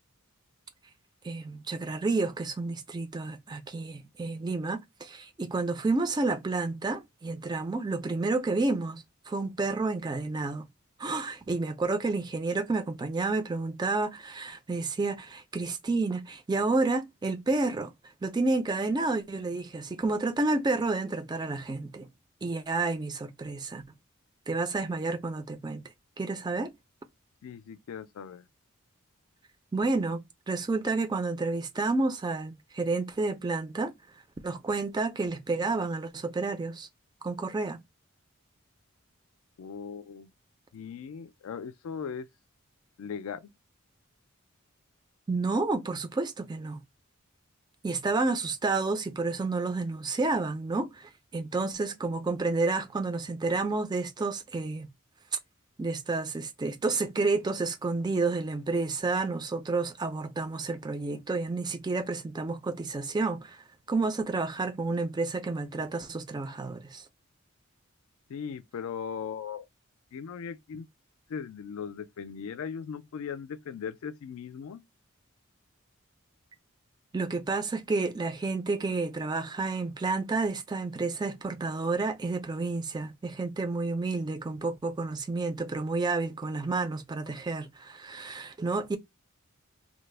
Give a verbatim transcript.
eh, Chacra Ríos, que es un distrito aquí en Lima. Y cuando fuimos a la planta y entramos, lo primero que vimos fue un perro encadenado. ¡Ah! Y me acuerdo que el ingeniero que me acompañaba me preguntaba, me decía, Cristina, y ahora el perro lo tiene encadenado. Y yo le dije, así como tratan al perro, deben tratar a la gente. Y ay, mi sorpresa, te vas a desmayar cuando te cuente. ¿Quieres saber? Sí, sí quiero saber. Bueno, resulta que cuando entrevistamos al gerente de planta, nos cuenta que les pegaban a los operarios con correa. Oh, y ah, eso es legal. No, por supuesto que no. Y estaban asustados y por eso no los denunciaban, ¿no? Entonces, como comprenderás, cuando nos enteramos de estos, eh, de estas, este, estos secretos escondidos de la empresa, nosotros abortamos el proyecto, ya ni siquiera presentamos cotización. ¿Cómo vas a trabajar con una empresa que maltrata a sus trabajadores? Sí, pero ¿y no había quien se los defendiera? Ellos no podían defenderse a sí mismos. Lo que pasa es que la gente que trabaja en planta de esta empresa exportadora es de provincia, es gente muy humilde, con poco conocimiento, pero muy hábil con las manos para tejer, ¿no?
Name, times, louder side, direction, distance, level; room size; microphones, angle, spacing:
voice 1, 1.2-10.7 11.0-17.9 18.2-22.1 22.4-23.8 24.5-25.8 26.2-26.7 29.7-33.9 34.4-36.9 37.2-37.8 45.3-46.8 47.8-54.9 55.8-63.6 63.9-67.1 77.1-89.0, right 3 dB, 20° right, 0.3 m, -30 dB
voice 2, 27.4-28.5 39.6-40.3 40.7-42.3 43.0-43.5 68.3-69.7 70.1-70.9 71.3-74.8, left 7 dB, 80° left, 0.3 m, -38 dB
3.0 x 2.0 x 3.2 m
head